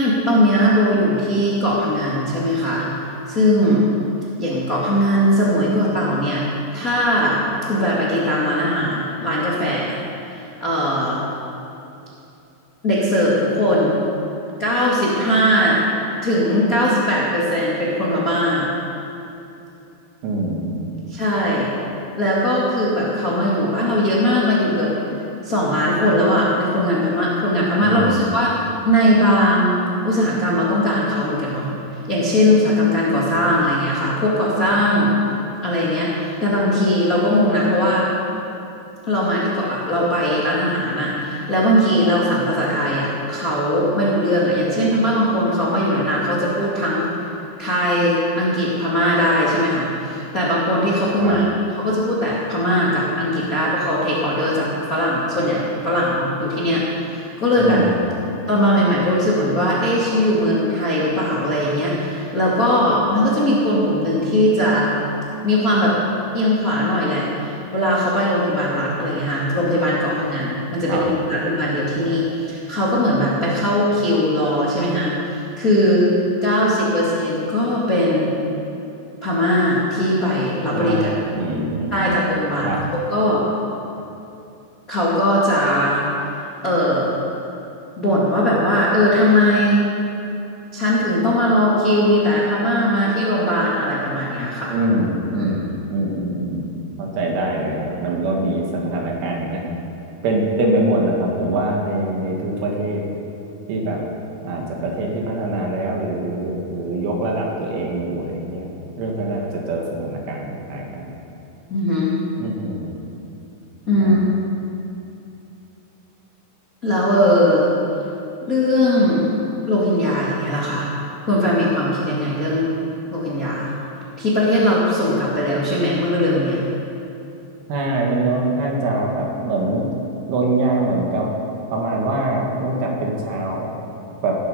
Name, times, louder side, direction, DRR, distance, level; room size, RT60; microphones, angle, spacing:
voice 1, 0.0-2.9 3.3-3.8 4.4-6.4 6.7-10.0 10.3-11.2 12.8-14.0 14.6-15.8 16.2-18.7 21.1-21.7 22.1-24.9 25.4-28.5 28.8-29.8 30.0-31.7 32.1-35.1 35.6-38.1 39.1-47.1 47.6-51.5 51.7-58.0 58.5-64.9 65.4-65.9 66.3-76.1 76.4-78.3 79.2-81.1 81.9-83.4 84.9-86.0 86.6-87.1 88.0-89.8 90.7-94.8 95.3-95.6 111.7-112.1 113.9-114.2 116.8-117.7 118.4-119.3 119.7-120.9 121.2-122.7 123.1-123.7 124.2-126.6, left 1 dB, 65° left, -7 dB, 0.8 m, -19 dB
voice 2, 20.2-20.7 27.8-28.2 51.2-51.3 57.6-57.9 70.9-71.0 80.7-82.0 82.6-82.8 94.7-95.6 95.9-96.6 97.0-99.6 100.2-103.0 103.7-104.0 104.4-108.7 109.0-111.1 112.4-112.9 114.0-114.1 127.7-129.9 130.3-131.3 131.7-133.7 134.2-134.3, right 2 dB, 85° right, -1 dB, 5.0 m, -23 dB
19.5 x 12.5 x 5.2 m, 2.8 s
omnidirectional pair, 6.0 m